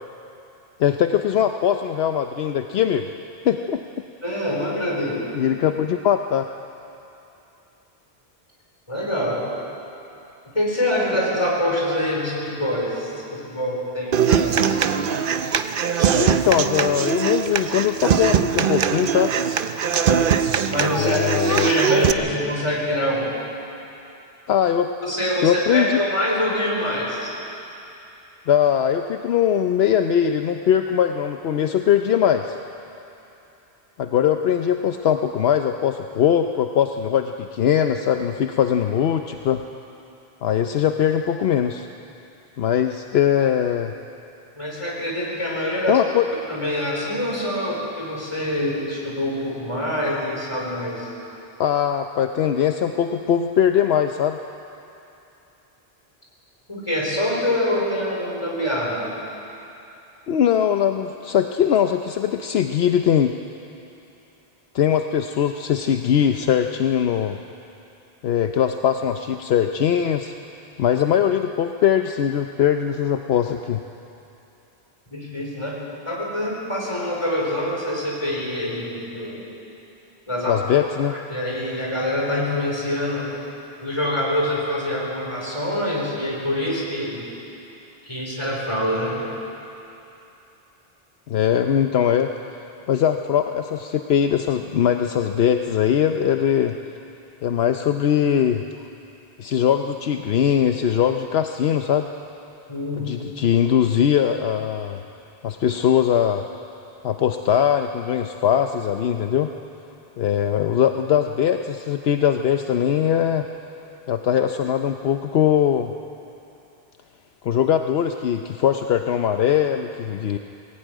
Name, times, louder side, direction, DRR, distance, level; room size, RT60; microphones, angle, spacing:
voice 1, 0.8-3.1 3.4-3.8 5.3-6.5 16.1-19.3 20.9-21.7 24.5-24.9 25.4-26.0 28.5-32.6 34.0-39.6 40.4-41.9 42.6-43.9 45.9-46.3 51.6-54.4 60.3-63.4 64.7-67.4 68.2-70.3 70.8-73.8 80.5-81.1 91.3-92.3 92.9-96.8 97.4-98.6 99.4-102.1 103.0-105.0 105.4-106.5 107.0-109.5 110.2-113.5 114.1-115.9 117.4-120.4, left 9 dB, 75° left, 6 dB, 0.9 m, -21 dB
voice 2, 4.2-5.3 8.9-9.5 10.5-14.8 20.7-21.2 21.5-23.3 25.0-27.3 44.6-46.0 46.5-51.1 56.7-59.1 75.1-75.8 76.0-79.4 80.3-80.6 81.3-83.3 83.8-87.2 88.1-89.2 102.7-103.1, left 1 dB, 30° left, -4 dB, 4.7 m, -25 dB
Human voice / Acoustic guitar, 14.1-22.1, right 7 dB, 60° right, 0.8 m, -21 dB
20.0 x 16.5 x 9.2 m, 2.9 s
omnidirectional pair, 1.1 m